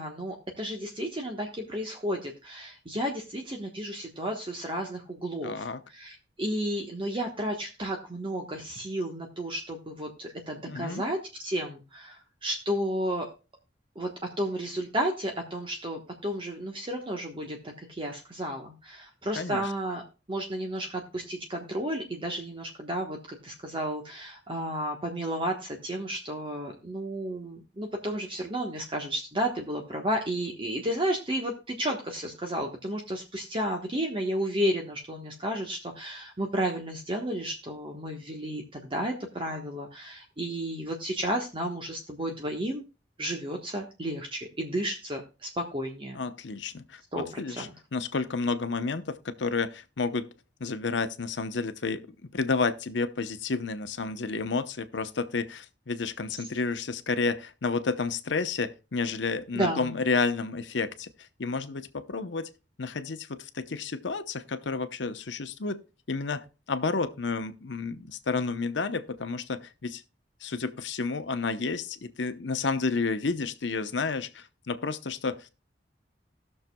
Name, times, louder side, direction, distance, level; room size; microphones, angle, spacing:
voice 1, 0.0-13.3 13.9-14.1 14.4-20.0 20.3-42.8 43.2-46.2 47.1-47.7 59.5-60.0, right 1 dB, 30° right, 1.2 m, -32 dB
voice 2, 5.4-5.8 10.7-11.0 19.4-19.6 46.1-50.3 50.6-52.1 52.3-62.5 62.8-65.8 66.1-70.0 70.4-75.5, left 4 dB, 85° left, 0.8 m, -31 dB
19.5 x 6.5 x 2.2 m
head